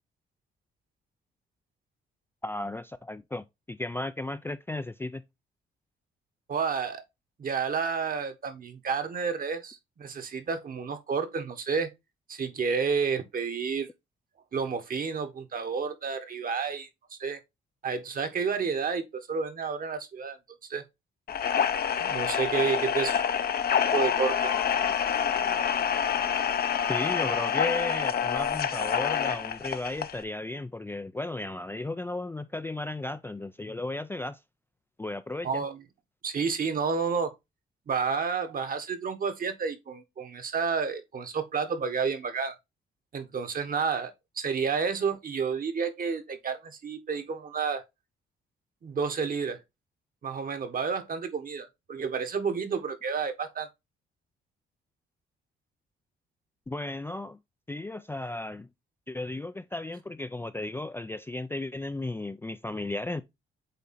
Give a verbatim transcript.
Claro, exacto. ¿Y qué más, qué más crees que necesites? Joda, ya la, también carne de res necesitas como unos cortes, no sé, si quieres pedir lomo fino, punta gorda, ribeye, no sé. Ahí tú sabes que hay variedad y todo eso lo venden ahora en la ciudad, entonces no sé qué, qué te tipo de corte. Sí, yo creo que una punta gorda, un ribeye estaría bien, porque, bueno, mi mamá me dijo que no, no escatimaran gasto, entonces yo le voy a hacer gas. Voy a aprovechar. No, sí, sí, no, no, no. Vas, vas a hacer tronco de fiesta y con, con, esa, con esos platos va a quedar bien bacano. Entonces, nada, sería eso y yo diría que de carne sí pedí como unas doce libras, más o menos. Va a haber bastante comida, porque parece poquito, pero queda, es bastante. Bueno, sí, o sea, yo digo que está bien porque como te digo, al día siguiente vienen mi- mis familiares.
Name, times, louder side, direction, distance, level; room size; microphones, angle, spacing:
voice 1, 2.4-5.2 26.9-34.4 35.0-35.6 56.7-57.4 57.7-58.7 59.1-63.2, left 2 dB, 10° left, 0.4 m, -35 dB
voice 2, 6.5-7.0 7.4-11.9 12.3-13.9 14.5-17.4 17.8-20.4 20.7-20.8 22.0-23.2 23.9-24.5 35.4-35.8 36.2-37.3 37.9-42.5 43.1-47.8 48.8-49.6 50.2-53.7, right 5 dB, 45° right, 1.3 m, -30 dB
sound 1, 21.3-30.2, left 8 dB, 50° left, 0.7 m, -27 dB
8.2 x 2.8 x 4.2 m
cardioid pair, 90°, 20 cm